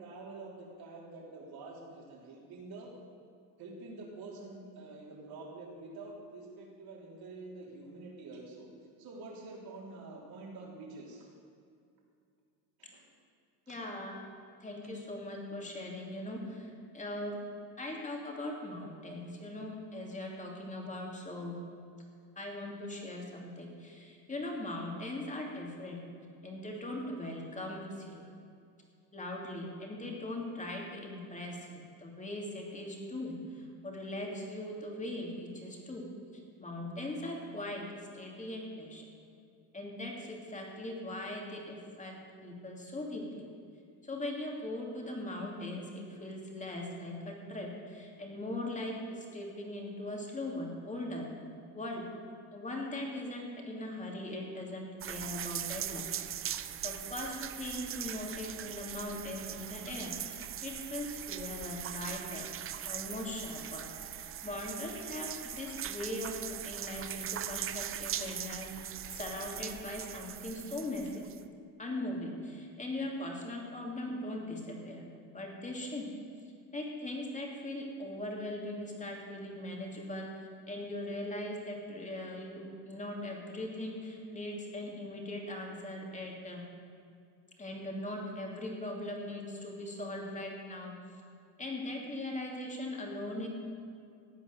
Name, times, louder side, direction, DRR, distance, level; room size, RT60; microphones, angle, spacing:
voice 1, 0.0-2.9 3.6-8.7 9.0-11.3 12.8-13.0 13.7-13.8, right 3 dB, 55° right, -2 dB, 3.8 m, -47 dB
voice 2, 13.7-14.1 14.6-17.4 17.8-21.5 22.4-26.0 26.4-28.2 29.1-36.1 36.3-39.0 39.7-42.1 42.4-43.5 44.0-51.2 51.7-52.0 52.5-56.0 56.5-56.6 56.8-62.5 62.8-63.8 64.1-65.3 65.6-66.3 66.6-71.2 71.8-75.1 75.3-76.1 76.7-80.3 80.7-86.6 87.6-90.9 91.6-93.5, left 1 dB, 15° left, 0 dB, 2.9 m, -40 dB
sound 1, 55.0-71.5, right 10 dB, 30° right, 0.6 m, -40 dB
16.5 x 8.9 x 6.9 m, 2.4 s
cardioid pair, 120°, 43 cm